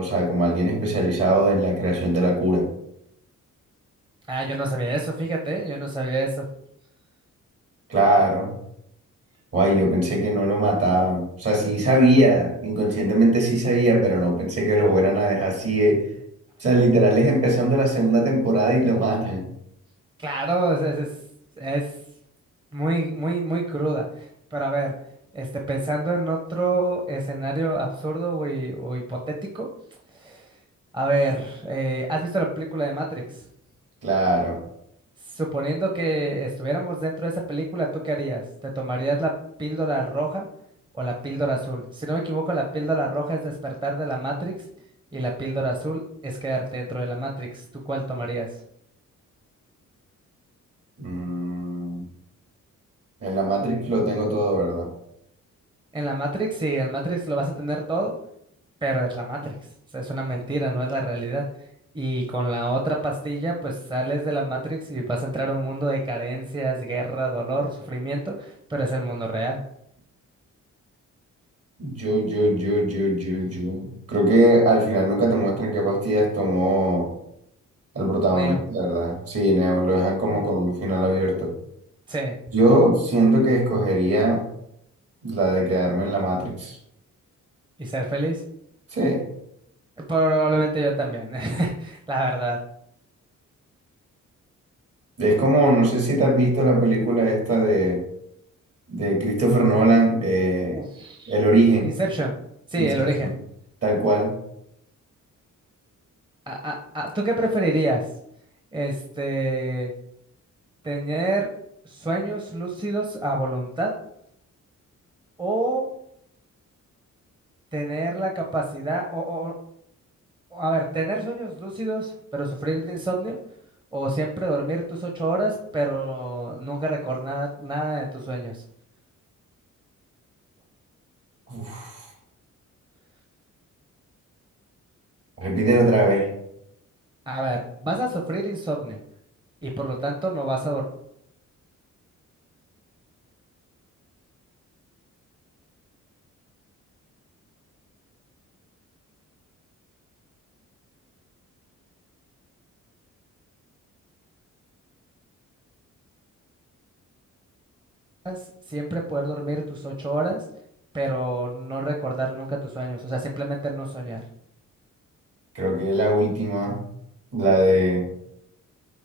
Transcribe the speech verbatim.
O sea, como alguien especializado en la creación de la cura. Ah, yo no sabía eso, fíjate, yo no sabía eso. Claro. Guay, yo pensé que no lo mataban. O sea, sí sabía, inconscientemente sí sabía, pero no pensé que lo fueran a dejar así. eh. O sea, literal es empezando la segunda temporada y lo matan. Claro, es, es, es muy, muy, muy cruda. Pero a ver, este, pensando en otro escenario absurdo o, hi- o hipotético, a ver, eh, ¿has visto la película de Matrix? Claro. Suponiendo que estuviéramos dentro de esa película, ¿tú qué harías? ¿Te tomarías la píldora roja o la píldora azul? Si no me equivoco, la píldora roja es despertar de la Matrix y la píldora azul es quedarte dentro de la Matrix. ¿Tú cuál tomarías? Mm, en la Matrix lo tengo todo, ¿verdad? En la Matrix, sí, en Matrix lo vas a tener todo, pero es la Matrix. O sea, es una mentira, no es la realidad. Y con la otra pastilla, pues sales de la Matrix y vas a entrar a un mundo de carencias, guerra, dolor, sufrimiento, pero es el mundo real. Yo, yo, yo, yo, yo, yo. Creo que al final nunca te muestran qué pastillas tomó el Neo. protagonista, ¿verdad? Sí, Neo, lo dejan como con un final abierto. Sí. Yo siento que escogería la de quedarme en la Matrix. ¿Y ser feliz? Sí, Probablemente yo también, la verdad. es como, no sé si te has visto la película esta de, de Christopher Nolan, eh, El Origen. Inception. Sí, el Inception. origen. Tal cual. Ah, ah, ah, ¿tú qué preferirías? Este, tener sueños lúcidos a voluntad o tener la capacidad, o, o- o, a ver, tener sueños lúcidos pero sufrir de insomnio o siempre dormir tus ocho horas pero nunca recordar nada de tus sueños. Repítelo otra vez. A ver, vas a sufrir insomnio y por lo tanto no vas a dormir. Siempre poder dormir tus ocho horas, pero no recordar nunca tus sueños, o sea, simplemente no soñar. Creo que la última, la de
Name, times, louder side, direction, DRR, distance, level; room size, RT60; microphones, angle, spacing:
voice 1, 0.0-2.7 7.9-8.5 9.5-16.0 16.6-19.4 34.0-34.6 51.0-52.1 53.2-54.9 71.8-77.1 77.9-81.5 82.5-84.4 85.2-86.8 88.9-89.2 95.2-98.0 98.9-100.8 101.3-101.9 102.8-102.9 103.2-103.3 103.8-104.3 131.5-132.0 135.4-136.3 165.5-166.8 167.3-168.1, right 1 dB, 50° right, 0 dB, 2.8 m, -21 dB
voice 2, 4.3-6.4 20.2-21.1 21.6-22.0 22.7-24.9 25.3-29.7 30.1-30.5 30.9-33.4 35.2-39.3 39.6-40.5 40.9-44.5 45.1-48.5 55.9-58.1 58.8-59.5 59.9-61.4 61.9-69.6 78.3-78.6 80.3-80.5 82.1-82.3 87.8-88.4 90.0-92.6 100.7-101.3 101.8-102.3 102.7-103.3 106.5-108.1 108.7-109.9 110.8-111.5 111.8-113.9 115.4-115.9 117.7-119.5 120.5-123.4 123.9-128.6 137.3-139.0 139.6-140.9 158.2-160.4 160.9-164.2, right 2 dB, 15° right, 0 dB, 1.0 m, -27 dB
9.6 x 4.1 x 3.7 m, 0.75 s
cardioid pair, 110°, 31 cm